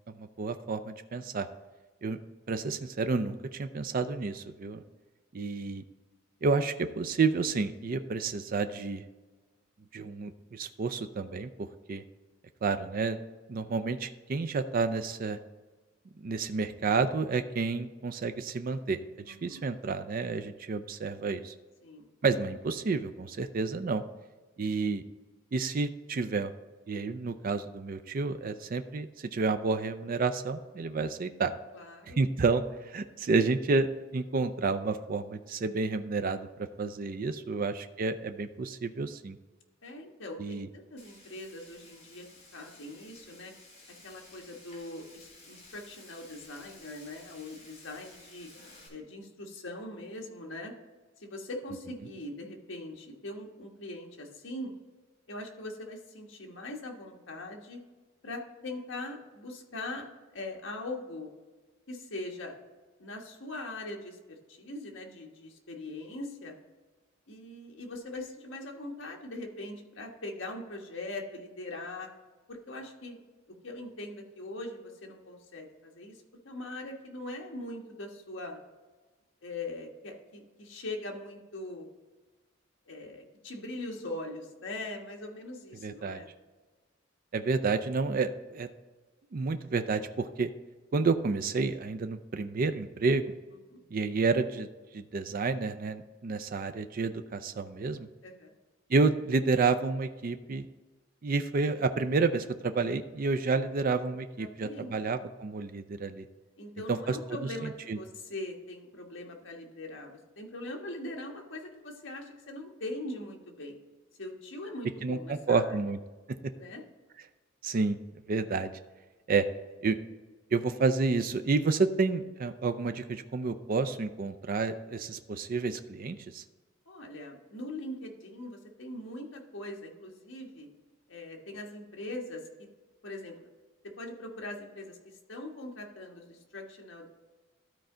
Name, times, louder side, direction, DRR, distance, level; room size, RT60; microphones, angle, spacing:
voice 1, 0.2-1.5 2.0-2.2 2.5-4.8 5.3-5.8 6.4-9.0 9.9-12.0 12.6-13.2 13.5-15.4 16.2-19.0 19.3-21.5 22.2-24.0 24.6-25.0 25.5-26.5 26.9-31.5 32.1-39.4 40.4-40.7 85.8-86.2 87.3-88.7 89.3-90.5 90.9-93.2 93.9-94.7 94.9-98.1 98.9-100.7 101.2-106.3 106.9-107.2 107.6-108.0 115.0-116.0 117.6-118.0 118.3-118.7 119.3-119.5 119.8-120.0 120.5-126.4, right 4 dB, 45° right, 9 dB, 0.4 m, -30 dB
voice 2, 19.3-19.6 21.8-22.0 31.7-32.2 37.6-37.7 39.8-42.3 42.5-43.5 44.0-48.5 48.9-50.7 51.2-54.7 55.3-57.8 58.2-60.1 60.3-61.3 61.9-62.5 63.0-66.5 67.3-72.1 72.5-73.2 73.5-76.2 76.4-78.6 79.4-81.9 82.9-86.3 93.7-93.8 98.2-98.5 104.4-105.1 106.6-110.1 110.4-113.8 114.2-115.8 116.5-116.8 126.9-130.7 131.1-132.7 133.0-133.5 134.0-135.0 135.3-137.1, left 2 dB, 70° left, 1 dB, 1.4 m, -41 dB
Frying (food), 41.0-48.9, left 2 dB, 30° left, 2.3 m, -54 dB
12.5 x 4.5 x 3.8 m, 1.3 s
head